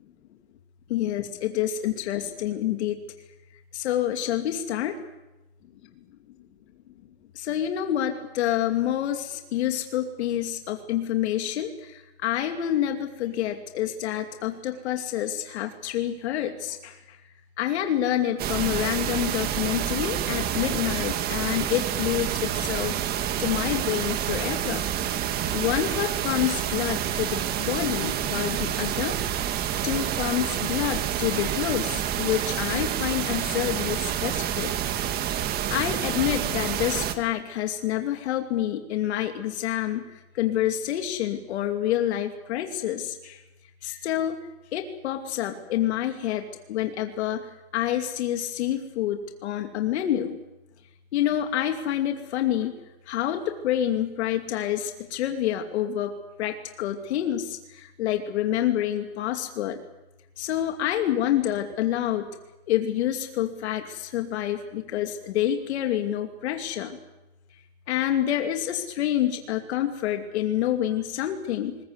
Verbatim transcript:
Yes, it is interesting indeed. So, shall we start? So, you know what? The most useful piece of information I will never forget is that octopuses have three hearts. I had learned it from a random documentary at midnight and it glued itself to my brain forever. One heart pumps blood to the body while the other two pumps blood to the clothes, which I find absurdly specific. I admit that this fact has never helped me in my exam, conversation, or real life crisis. Still, it pops up in my head whenever I see seafood on a menu. You know, I find it funny how the brain prioritizes trivia over practical things like remembering password. So I wondered aloud if useful facts survive because they carry no pressure. And there is a strange uh, comfort in knowing something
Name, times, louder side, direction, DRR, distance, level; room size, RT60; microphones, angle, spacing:
voice 1, 0.9-3.0 3.7-5.0 7.3-16.9 17.6-23.0 23.4-24.8 25.5-29.2 29.8-34.7 35.7-43.4 43.8-44.4 44.7-50.4 51.1-52.7 53.1-56.1 56.4-59.8 60.4-62.3 62.7-67.0 67.9-71.8, left 11 dB, 85° left, 5 dB, 2.7 m, -27 dB
sound 1, 18.4-37.2, right 10 dB, 30° right, 1.6 m, -28 dB
21.5 x 20.5 x 8.2 m, 1.0 s
supercardioid pair, 160°, 32 cm